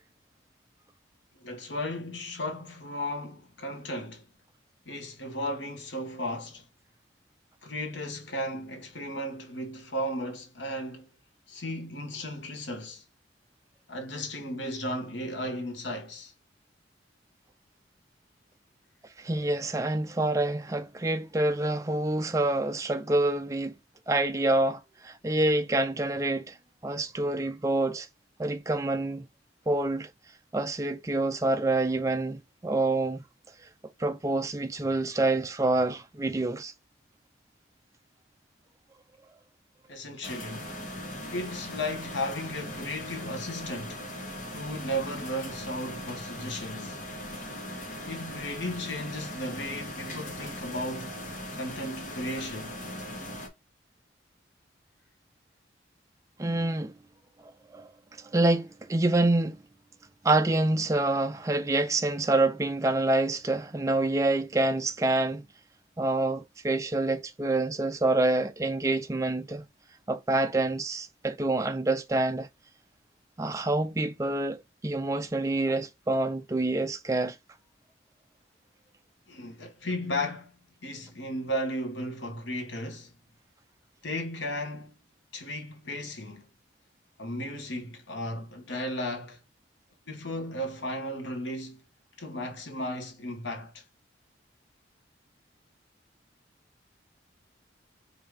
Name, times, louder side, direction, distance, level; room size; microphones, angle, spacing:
voice 1, 1.4-4.2 4.9-6.6 7.6-11.1 11.5-13.0 13.9-16.3 39.9-40.7 41.3-44.0 44.5-47.0 48.1-51.2 51.5-52.8 79.3-80.5 80.8-83.1 84.0-85.0 85.3-86.5 87.2-89.4 90.1-91.8 92.2-93.8, left 1 dB, 75° left, 1.1 m, -35 dB
voice 2, 19.2-23.7 24.1-26.6 26.8-28.1 28.4-29.3 29.7-30.1 30.5-33.2 34.0-36.7 56.4-57.0 57.4-57.9 58.2-59.6 60.2-65.5 66.0-69.7 70.1-72.5 73.4-77.4, right 2 dB, 15° right, 0.4 m, -27 dB
sound 1, 40.2-53.5, left 1 dB, 45° left, 1.1 m, -39 dB
4.8 x 2.6 x 3.5 m
head